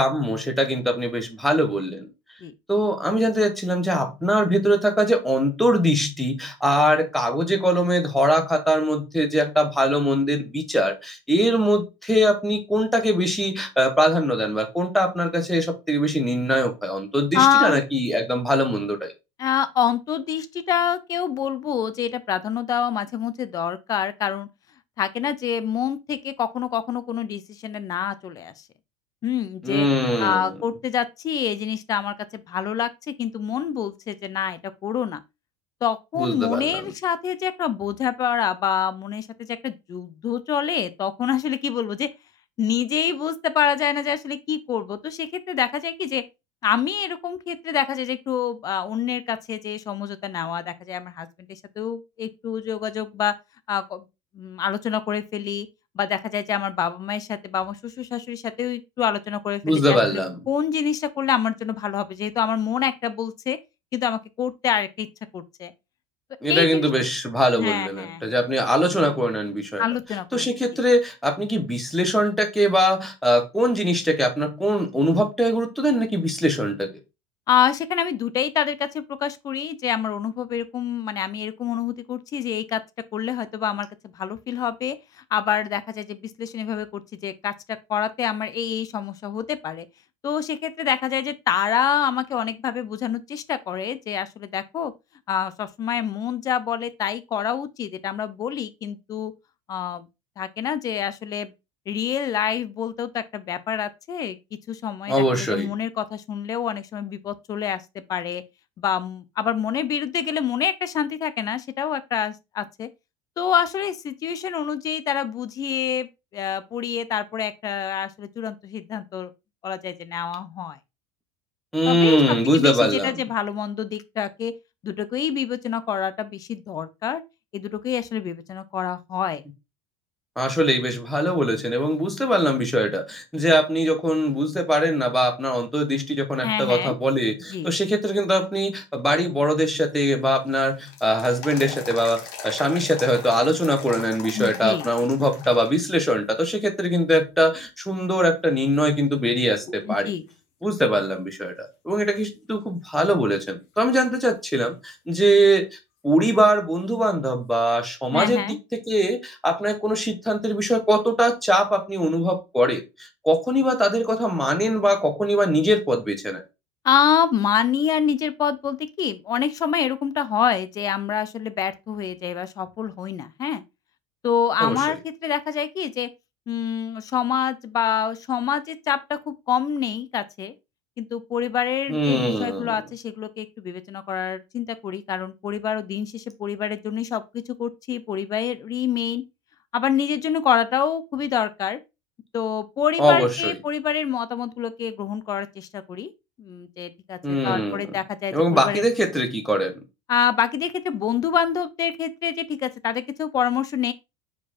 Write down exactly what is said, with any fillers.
কাম্য সেটা কিন্তু আপনি বেশ ভালো বললেন। জি। তো আমি জানতে চাচ্ছিলাম যে আপনার ভেতরে থাকা যে অন্তর্দৃষ্টি আর কাগজে কলমে ধরা খাতার মধ্যে যে একটা ভালো মন্দের বিচার, এর মধ্যে আপনি কোনটাকে বেশি আ প্রাধান্য দেন বা কোনটা আপনার কাছে সবথেকে বেশি নির্ণায়ক হয়? অন্তর্দৃষ্টিটা আম নাকি একদম ভালো মন্দটাই? আ অন্তর্দৃষ্টিটাকেও বলব যে এটা প্রাধান্য দেওয়া মাঝে মধ্যে দরকার। কারণ থাকে না যে মন থেকে কখনো, কখনো কোনো ডিসিশন এ না চলে আসে। হুম? যে আ হুম, করতে যাচ্ছি এই জিনিসটা আমার কাছে ভালো লাগছে কিন্তু মন বলছে যে না এটা করো না। তখন বুঝতে মনের পারলাম। সাথে যে একটা বোঝাপড়া বা মনের সাথে যে একটা যুদ্ধ চলে তখন আসলে কি বলব যে নিজেই বুঝতে পারা যায় না যে আসলে কি করব। তো সেক্ষেত্রে দেখা যায় কি যে আমি এরকম ক্ষেত্রে দেখা যায় যে একটু আ অন্যের কাছে যে সমঝোতা নেওয়া, দেখা যায় আমার হাসব্যান্ডের সাথেও একটু যোগাযোগ বা আ ক উম আলোচনা করে ফেলি বা দেখা যায় যে আমার বাবা-মায়ের সাথে বা আমার শ্বশুর-শাশুড়ির সাথেও একটু আলোচনা করে ফেলি বুঝতে যে আসলে পারলাম। কোন জিনিসটা করলে আমার জন্য ভালো হবে। যেহেতু আমার মন একটা বলছে কিন্তু আমাকে করতে আরেকটা ইচ্ছা করছে। তো এটা এই কিন্তু জিনিস বেশ ভালো হ্যাঁ, বললেন হ্যাঁ, একটা যে হ্যাঁ। আপনি আলোচনা করে নেন বিষয়টা। আলোচনা তো করে নিই। জি। সেক্ষেত্রে আপনি কি বিশ্লেষণটাকে বা আ কোন জিনিসটাকে আপনার কোন অনুভবটাকে গুরুত্ব দেন নাকি বিশ্লেষণটাকে? আ সেখানে আমি দুটাই তাদের কাছে প্রকাশ করি যে, আমার অনুভব এরকম মানে আমি এরকম অনুভূতি করছি যে, এই কাজটা করলে হয়তোবা আমার কাছে ভালো ফিল হবে। আবার দেখা যায় যে, বিশ্লেষণ এভাবে করছি যে, কাজটা করাতে আমার এই, এই সমস্যা হতে পারে। তো সেক্ষেত্রে দেখা যায় যে, তারা আমাকে অনেকভাবে বোঝানোর চেষ্টা করে যে, আসলে দেখো আ সবসময় মন যা বলে তাই করা উচিত। এটা আমরা বলি কিন্তু আ থাকে না যে, আসলে রিয়াল লাইফ বলতেও তো একটা ব্যাপার আছে। কিছু সময় দেখা যায় যে অবশ্যই। মনের কথা শুনলেও অনেক সময় বিপদ চলে আসতে পারে। বা উম আবার মনের বিরুদ্ধে গেলে মনে একটা শান্তি থাকে না, সেটাও একটা আস আছে। তো আসলে সিচুয়েশন অনুযায়ী তারা বুঝিয়ে আ পড়িয়ে তারপরে একটা আসলে চূড়ান্ত সিদ্ধান্ত বলা যায় যে নেওয়া হয়। তবে হুম, সবথেকে বুঝতে বেশি যেটা পারলাম। যে ভালো-মন্দ দিকটাকে দুটোকেই বিবেচনা করাটা বেশি দরকার। এই দুটোকেই আসলে বিবেচনা করা হয়। আসলেই বেশ ভালো বলেছেন এবং বুঝতে পারলাম বিষয়টা। যে আপনি যখন বুঝতে পারেন না বা আপনার অন্তর্দৃষ্টি যখন হ্যাঁ, একটা হ্যাঁ। কথা বলে, জি। তো সেক্ষেত্রে কিন্তু আপনি বাড়ির বড়দের সাথে বা আপনার আ হাসব্যান্ড এর সাথে বা আ স্বামীর সাথে হয়তো আলোচনা করে নেন বিষয়টা, জি। আপনার অনুভবটা বা বিশ্লেষণটা। তো সেক্ষেত্রে কিন্তু একটা সুন্দর একটা নির্ণয় কিন্তু বেরিয়ে আসতে পারে। জি। বুঝতে পারলাম বিষয়টা এবং এটা কিন্তু খুব ভালো বলেছেন। তো আমি জানতে চাচ্ছিলাম যে পরিবার, বন্ধু-বান্ধব বা হ্যাঁ, সমাজের হ্যাঁ। দিক থেকে আপনার কোনো সিদ্ধান্তের বিষয়ে কতটা চাপ আপনি অনুভব করেন? কখনই বা তাদের কথা মানেন বা কখনই বা নিজের পথ বেছে নেন? আ মানি আর নিজের পথ বলতে কি, অনেক সময় এরকমটা হয় যে আমরা আসলে ব্যর্থ হয়ে যাই বা সফল হই না, হ্যাঁ? তো আমার অবশ্যই। ক্ষেত্রে দেখা যায় কি যে উম সমাজ বা সমাজের চাপটা খুব কম নেই কাছে। কিন্তু পরিবারের যে বিষয়গুলো হুম, আছে সেগুলোকে একটু বিবেচনা করার চিন্তা করি। কারণ পরিবারও দিন শেষে পরিবারের জন্যই সবকিছু করছি। পরিবারেরই মেইন। আবার নিজের জন্য করাটাও খুবই দরকার। তো পরিবারকে অবশ্যই। পরিবারের মতামতগুলোকে গ্রহণ করার চেষ্টা করি। উম যে ঠিক আছে। হুম তারপরে দেখা যায় যে এবং পরিবারের বাকিদের ক্ষেত্রে কি করেন? আ বাকিদের ক্ষেত্রে বন্ধু-বান্ধবদের ক্ষেত্রে যে ঠিক আছে তাদের কাছেও পরামর্শ নেই।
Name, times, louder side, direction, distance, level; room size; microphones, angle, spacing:
voice 1, 0.0-2.1 2.7-19.1 29.6-30.5 36.2-36.8 59.6-60.4 66.4-69.8 70.3-76.9 105.1-105.7 121.7-123.2 130.4-150.1 150.6-155.8 156.0-158.6 158.9-166.4 174.6-174.8 181.9-182.7 193.0-193.5 197.2-197.8 198.3-199.8, equal, ahead, 1.0 m, -22 dB
voice 2, 17.3-17.8 19.4-24.5 25.0-28.5 29.2-29.9 30.2-35.2 35.8-42.1 42.6-46.2 46.6-53.3 53.7-54.0 54.3-55.7 56.0-60.2 60.5-63.6 63.9-65.1 65.3-65.7 66.5-66.9 67.6-68.3 69.8-70.5 77.5-82.8 83.1-83.9 84.1-85.0 85.3-87.5 87.9-89.9 90.2-94.9 95.3-99.3 99.7-100.0 100.4-101.5 101.9-104.4 104.7-107.8 108.1-108.4 108.8-112.9 113.4-119.3 119.6-120.8 121.9-124.5 124.8-127.2 127.5-129.4 136.4-137.0 137.5-137.7 144.3-144.9 149.8-150.2 158.1-158.6 166.8-173.6 174.2-176.1 176.5-180.5 181.0-189.2 189.7-191.8 192.3-196.1 196.4-198.8 200.1-203.9, left 9 dB, 25° left, 0.5 m, -26 dB
sound 1, 139.8-145.9 146.3-146.4 147.2-147.6 148.2-148.3 148.7-150.0 150.3-150.4 153.7-153.8 156.8-156.9, left 6 dB, 65° left, 1.6 m, -38 dB
4.9 x 4.6 x 4.2 m
cardioid pair, 165°, 14 cm